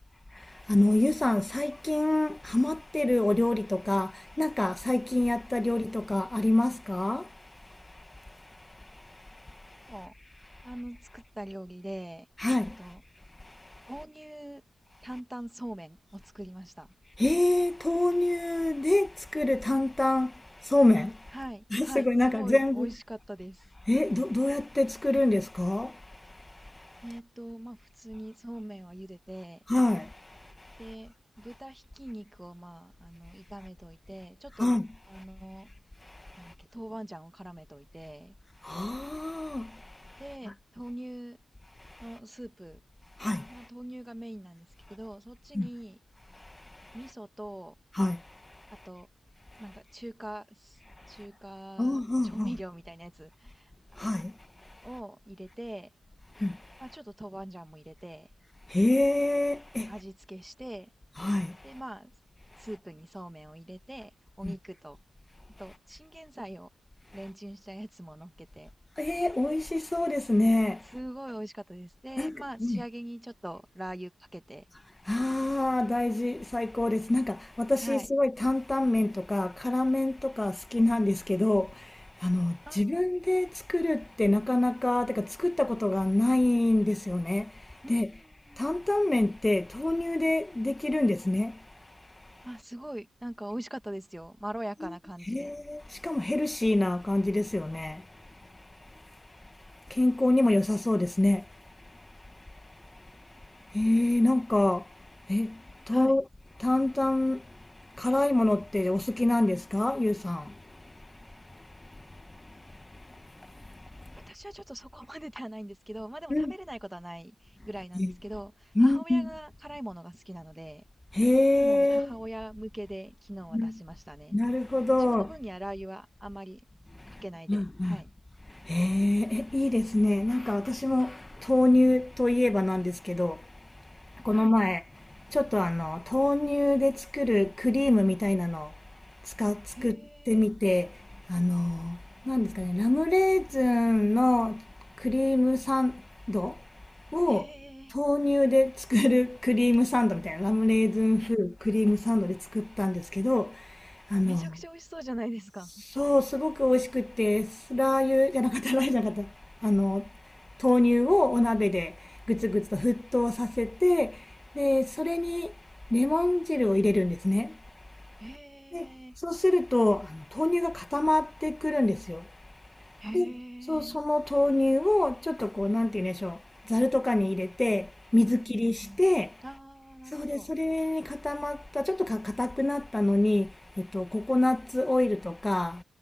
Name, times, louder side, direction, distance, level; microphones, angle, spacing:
voice 1, 0.3-9.9 10.5-10.7 12.4-12.9 13.4-13.9 17.2-21.3 21.7-22.9 23.9-27.0 29.7-30.9 34.6-34.9 35.1-35.2 36.0-36.5 38.6-40.2 41.8-42.1 43.2-43.7 45.5-45.7 46.3-47.0 47.9-48.9 49.5-49.7 51.0-51.3 51.8-52.5 54.0-54.3 54.6-54.9 56.3-56.8 58.7-59.9 61.2-61.8 62.5-62.7 64.4-64.5 69.0-70.9 72.2-72.3 72.6-72.8 75.0-88.1 88.5-92.5 94.8-94.9 95.2-106.2 106.6-114.3 116.3-116.5 118.0-118.1 118.8-119.3 121.1-122.1 123.5-123.7 124.3-125.3 127.0-127.2 127.5-128.0 128.5-140.0 140.3-147.5 147.9-154.5 155.8-168.2 168.7-168.9 169.2-173.3 173.7-179.4 180.1-185.8, left 2 dB, 15° left, 0.9 m, -27 dB
voice 2, 10.6-12.3 12.8-13.0 13.9-14.6 15.0-16.9 21.3-23.7 27.0-29.6 30.8-34.7 35.1-35.7 36.4-38.3 40.2-41.4 42.0-42.8 43.5-46.0 46.9-47.7 48.9-49.1 49.6-50.8 51.1-53.7 54.8-55.9 56.8-58.3 59.8-60.9 61.6-62.1 62.6-65.0 65.6-66.7 67.1-68.7 70.9-74.7 77.8-78.1 82.7-83.0 87.8-88.8 92.4-95.5 105.9-106.2 114.1-120.8 121.6-124.3 124.9-126.6 127.1-128.1 134.3-134.5 139.7-140.5 147.3-148.0 151.2-151.3 154.2-155.7 168.2-169.2 173.0-174.0 178.3-179.0 179.4-180.5, right 1 dB, 10° right, 1.8 m, -42 dB
cardioid pair, 85°, 0 cm